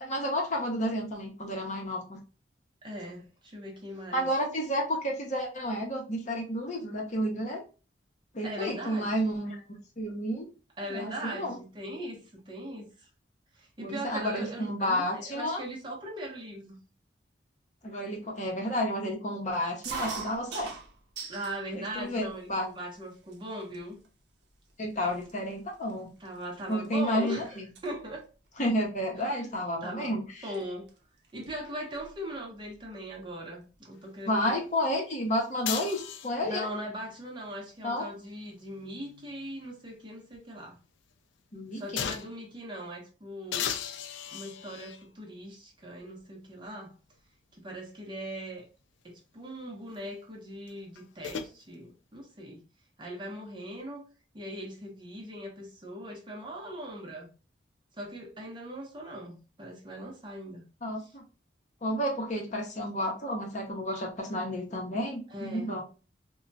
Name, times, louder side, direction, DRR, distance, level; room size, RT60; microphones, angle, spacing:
voice 1, 0.0-2.2 4.1-7.6 8.3-9.6 10.0-10.5 10.9-11.6 13.8-15.6 17.8-20.7 21.7-22.7 24.8-26.1 26.7-27.7 28.6-30.5 34.3-36.7 37.8-38.0 41.5-42.1 60.8-61.2 61.8-65.8, equal, 40° left, 0 dB, 0.7 m, -31 dB
voice 2, 2.8-4.3 8.4-9.2 10.8-13.1 13.5-16.8 21.3-24.0 26.2-28.2 29.2-29.5 29.8-30.1 30.4-30.9 31.3-34.6 36.4-40.8 41.7-43.8 44.3-46.9 47.6-48.6 49.0-52.6 53.0-54.0 54.3-57.3 58.0-60.6 65.3-65.7, equal, 25° right, 0 dB, 0.7 m, -40 dB
sound 1, 19.8-21.6 22.0-22.7 23.3-23.4 23.7-24.1 24.7-24.8 25.0-27.3 27.5-27.9 29.2-29.4 30.5-30.6 30.9-31.0 31.2-32.1, right 4 dB, 65° right, 0.6 m, -41 dB
sound 2, 35.6-36.6 38.4-39.9 40.3-40.4 42.0-42.5 43.5-45.1 46.0-46.1 50.7-51.5, left 8 dB, 85° left, 0.3 m, -37 dB
2.2 x 2.1 x 3.8 m, 0.34 s
head